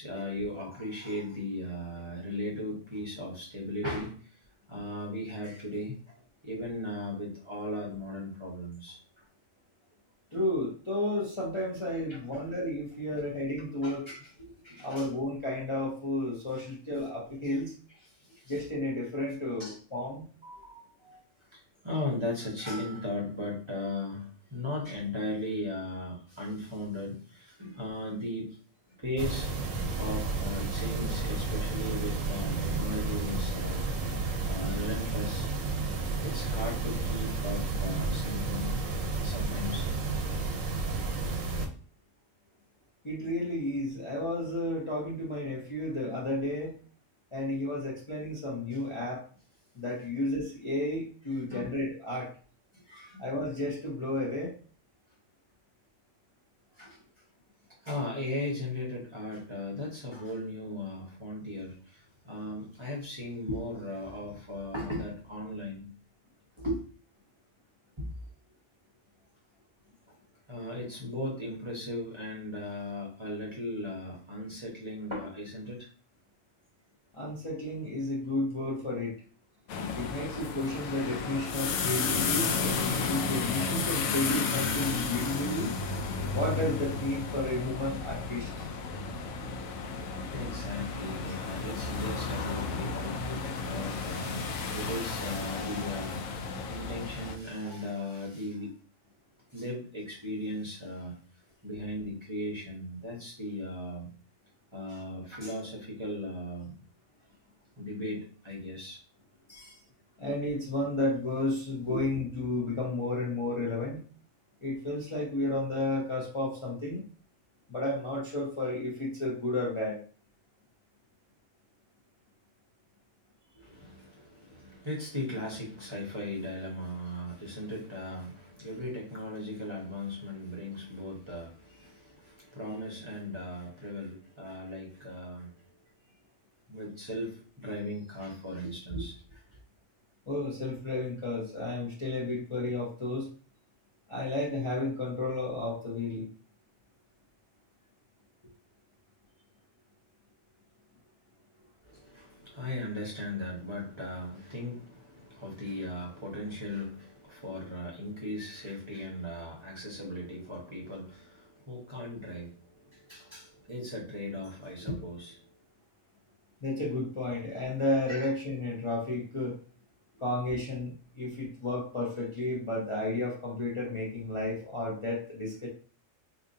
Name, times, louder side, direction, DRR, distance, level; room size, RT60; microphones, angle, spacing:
voice 1, 0.0-4.1 4.7-6.2 6.4-9.0 12.1-12.2 13.2-13.3 13.8-15.1 18.2-18.4 19.6-19.8 20.4-21.2 21.5-28.6 29.0-29.5 29.9-33.8 34.4-35.5 36.2-38.7 39.2-39.9 51.4-51.7 52.7-53.3 56.8-57.0 57.8-65.9 66.6-66.8 68.0-68.1 70.1-70.2 70.5-75.9 90.3-93.4 93.6-98.7 99.5-101.1 101.6-104.1 104.7-106.8 107.8-109.0 109.5-109.8 111.9-112.1 123.6-135.5 136.7-139.4 151.8-165.5 168.1-168.3, left 1 dB, 25° right, -4 dB, 0.8 m, -37 dB
voice 2, 10.3-14.0 14.8-17.7 18.5-20.2 43.0-46.7 47.3-49.2 49.7-52.3 53.2-54.5 77.1-79.2 79.9-82.5 83.0-85.7 86.3-88.7 110.2-114.0 114.6-117.0 117.7-120.0 140.3-143.3 144.1-146.3 166.6-169.6 170.2-175.7, left 1 dB, 30° left, -4 dB, 0.6 m, -32 dB
sound 1, 29.2-41.7, right 3 dB, 80° right, 1.1 m, -31 dB
Bus leaving and passing cars, 79.7-97.4, left 4 dB, 85° left, 1.0 m, -33 dB
4.1 x 2.8 x 2.6 m, 0.41 s
omnidirectional pair, 1.4 m